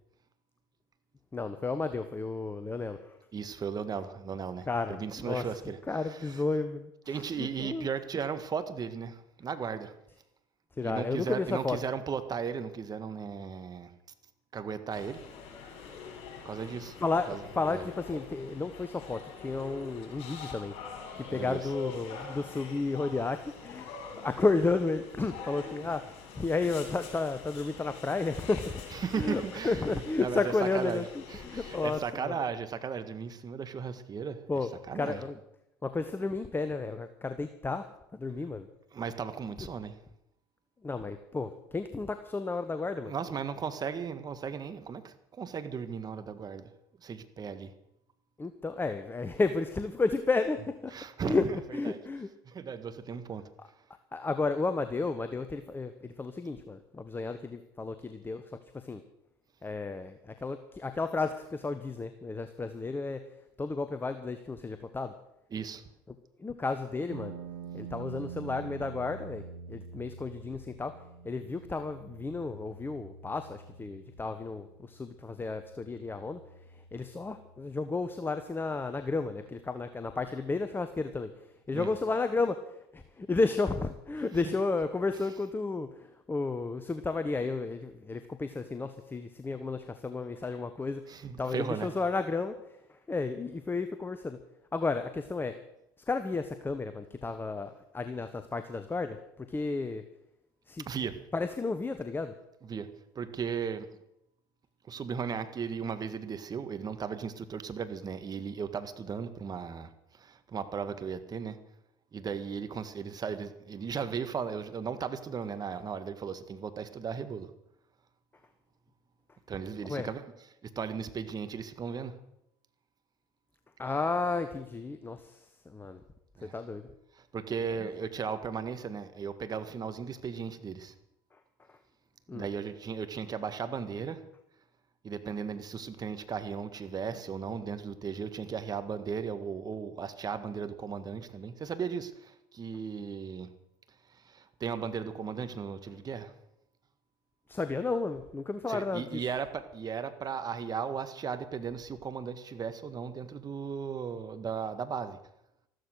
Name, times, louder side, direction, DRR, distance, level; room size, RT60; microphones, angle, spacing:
voice 1, 1.3-3.0 4.7-5.4 5.9-7.9 10.8-11.8 17.0-17.3 17.6-20.7 21.2-26.0 26.4-28.8 29.2-31.0 31.4-32.0 32.3-32.4 34.5-34.7 34.9-35.4 35.8-37.8 38.2-38.7 40.8-43.1 48.4-50.9 51.2-51.5 51.7-52.3 54.1-58.4 58.7-59.0 59.6-60.1 60.4-63.2 63.6-65.1 66.4-67.3 67.7-69.4 69.7-70.9 71.2-76.4 76.9-81.3 81.7-82.6 82.9-85.9 86.3-91.0 91.4-92.6 93.1-94.4 94.7-95.6 96.1-99.2 99.5-100.0 100.7-100.8 101.3-102.3 119.9-120.1 123.8-125.4 125.7-126.0 126.4-126.8 132.3-132.5 147.5-149.2, left 3 dB, 20° left, 9 dB, 1.2 m, -32 dB
voice 2, 3.3-6.4 7.1-9.9 10.8-13.9 14.5-15.2 16.5-17.0 17.3-17.4 17.7-17.8 21.3-21.7 28.9-35.3 38.9-40.0 43.0-46.7 47.0-47.7 50.9-52.0 52.5-53.4 65.5-65.8 81.7-81.9 84.5-84.6 91.1-91.9 100.9-101.2 102.6-103.9 104.9-111.6 112.1-117.5 119.5-120.2 120.6-122.2 126.4-126.6 127.2-130.9 132.3-134.2 135.0-143.5 144.1-146.3 148.7-155.2, right 6 dB, 35° right, 11 dB, 1.7 m, -36 dB
sound 1, 14.9-32.0, left 5 dB, 65° left, 6.5 m, -45 dB
sound 2, 67.1-81.1, right 5 dB, 70° right, 2.5 m, -48 dB
14.0 x 13.0 x 6.5 m, 0.82 s
hypercardioid pair, 75°, 11 cm